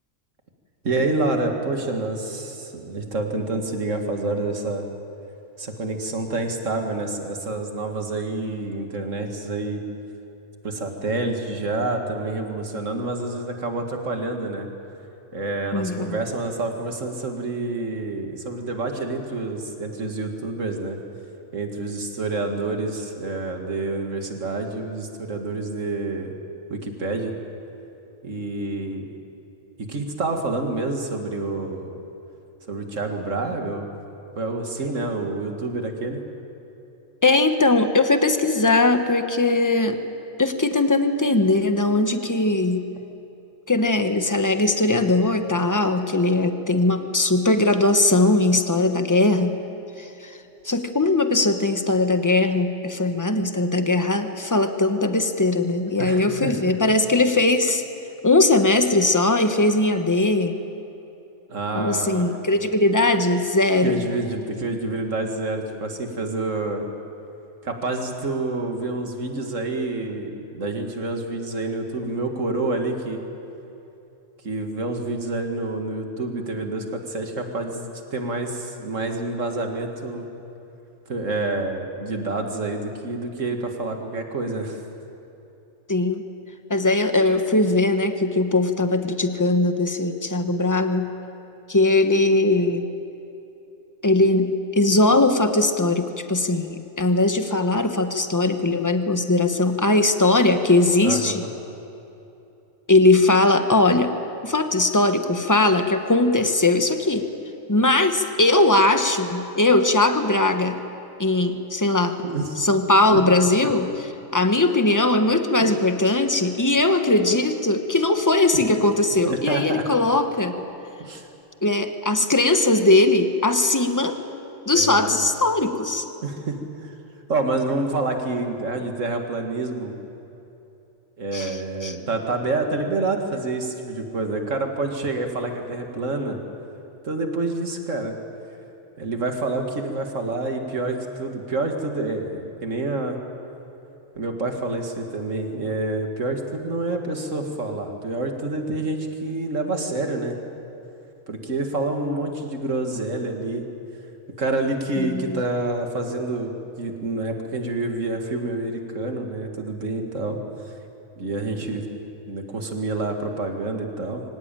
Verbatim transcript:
E aí, Laura, poxa, nós, a gente estava tentando se ligar faz horas, essa, essa conexão tá instável, né? Essas novas aí, internets aí, por satélite já, também revolucionando, mas às vezes acabam atrapalhando, né? É, a nossa Uhum. conversa, nós estávamos conversando sobre, sobre o debate ali entre os, entre os YouTubers, né? Entre os historiadores, é, de universidade e os historiadores de Wikipédia. E, e o que que tu estava falando mesmo sobre o, sobre o Thiago Braga? O, é o, sim, né? O youtuber aquele? É, então, eu fui pesquisar porque eu fiquei tentando entender da onde que. Porque, né, ele se alega historiador e tal, que ele é- tem uma super graduação em história da guerra. Só que, como uma pessoa tem história da guerra, é formada em história da guerra, fala tanta besteira, né? E aí eu fui ver, parece que ele fez um semestre só e fez em A D. Como assim? Ah, Credibilidade? Zero. credibilidade, credibilidade zero. Tipo assim, fez o. Capaz de tu ver uns vídeos aí, da gente ver uns vídeos aí no YouTube, meu coroa ali que que vê uns vídeos ali no, no YouTube, T V duzentos e quarenta e sete, capaz de ter mais, mais embasamento é, de dados aí do que, do que ele pra falar qualquer coisa. Sim. Mas aí eu, eu fui ver, né, que, que o povo tava criticando desse Thiago Braga, que ele, ele isola o fato histórico, tipo assim, ao invés de falar o fato histórico, levar em consideração a história que Aham. existe, ele fala, olha, o fato histórico fala que aconteceu isso aqui, mas eu acho, eu, Thiago Braga, em, sei lá, São Paulo, Brasil, a minha opinião é muito mais importante e eu acredito que não foi assim que aconteceu. E aí ele coloca, é, as crenças dele acima dos fatos históricos. Ó, mas vamos falar aqui ah, de terraplanismo. É, tá, tá, aberto, tá liberado fazer esse tipo de coisa. O cara pode chegar e falar que a Terra é plana. Então depois disso, cara, ele vai falar o que ele vai falar e pior que tudo, pior de tudo é que nem a, meu pai fala isso aí também. É, pior de tudo não é a pessoa falar, pior de tudo é ter gente que leva a sério, né? Porque fala um monte de groselha ali. O cara ali que, que Uhum. tá fazendo, que na época que a gente via filme americano, né? Tudo bem e tal. E a gente, né, consumia lá a propaganda e tal.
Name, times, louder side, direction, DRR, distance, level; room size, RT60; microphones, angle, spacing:
voice 1, 0.8-4.8 5.6-9.8 10.6-14.7 15.3-21.0 21.5-26.3 26.7-27.3 28.2-29.1 29.8-32.0 32.7-33.9 34.4-36.2 56.0-56.5 61.5-62.3 63.8-66.9 67.6-73.2 74.4-80.3 81.1-84.8 101.0-101.5 112.2-112.6 113.1-113.2 115.5-115.7 119.2-119.8 121.0-121.3 124.7-125.1 126.2-126.9 127.3-129.9 131.2-136.4 137.0-138.2 139.0-143.2 144.2-150.3 151.3-153.6 154.4-156.5 156.8-160.4 160.6-160.7 161.2-161.8 162.3-164.2, right 2 dB, 75° right, 4 dB, 2.4 m, -28 dB
voice 2, 15.7-16.2 37.2-40.0 40.4-42.9 43.7-49.5 50.0-50.4 50.6-57.8 58.2-60.6 61.7-64.1 85.9-86.2 86.7-91.1 91.7-92.9 94.0-101.4 102.9-104.1 104.4-107.3 107.7-110.8 111.2-112.2 112.6-113.9 114.3-120.5 121.6-124.2 124.7-126.1 131.3-131.9 155.0-155.4, left 2 dB, 15° left, 7 dB, 1.1 m, -20 dB
24.0 x 18.0 x 9.1 m, 3.0 s
omnidirectional pair, 1.3 m